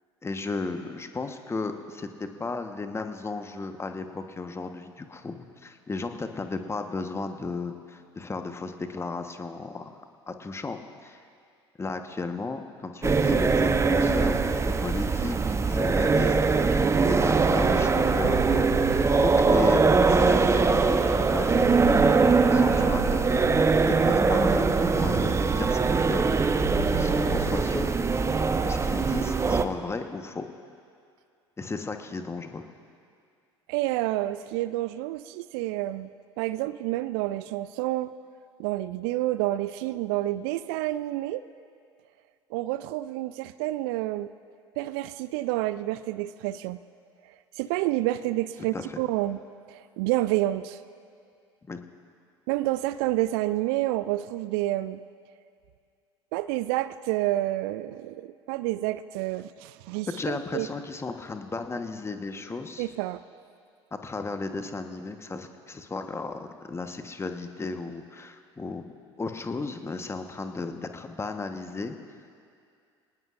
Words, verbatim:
Et je, je pense que c'était pas les mêmes enjeux à l'époque et aujourd'hui, du coup. Les gens peut-être n'avaient pas besoin de, de faire de fausses déclarations à, à tout champ. Là, actuellement, quand tu fais des déclarations politiques, c'est commencer à réfléchir. Et euh, quand tu racontes euh, pareil devant des personnes qui, qui sont contre Dieu, ce qu'ils disent sont vrai ou faux. Et c'est ça qui est dangereux. Et euh, ce qui est dangereux aussi, c'est euh, par exemple même dans les chansons, dans les vidéos, dans les films, dans les dessins animés, on retrouve une certaine euh, perversité dans la liberté d'expression. C'est pas une liberté Tout à fait. d'expression bienveillante. Oui. Même dans certains dessins animés, on retrouve des euh, pas des actes, euh, pas des actes euh, En fait, j'ai vicieux, mais l'impression qu'ils sont en train de banaliser les c'est choses ça. à travers les dessins animés, que, ça, que ce soit euh, la sexualité ou, ou autre chose, mais c'est en train de- d'être banalisé.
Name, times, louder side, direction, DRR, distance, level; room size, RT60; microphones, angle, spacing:
voice 1, 0.2-9.9 10.3-11.2 11.8-14.4 14.8-16.4 17.0-18.9 19.2-21.7 22.5-23.4 23.8-26.4 27.0-27.9 28.6-30.5 31.6-32.7 48.7-48.9 51.7-51.8 60.1-62.9 64.0-68.9 69.2-72.0, left 3 dB, 20° left, 7 dB, 1.3 m, -34 dB
sound 1, 13.0-29.7, right 4 dB, 20° right, 0.8 m, -22 dB
sound 2, 26.4-27.7, right 1 dB, 90° left, 1.0 m, -40 dB
voice 2, 33.7-36.1 36.4-38.1 38.6-41.4 42.5-44.3 44.8-46.8 47.5-49.4 49.7-50.8 52.5-55.0 56.3-60.7 62.8-63.2, right 16 dB, 60° right, 15 dB, 0.5 m, -29 dB
26.0 x 18.5 x 2.6 m, 2.3 s
figure-of-eight pair, 65°, 14 cm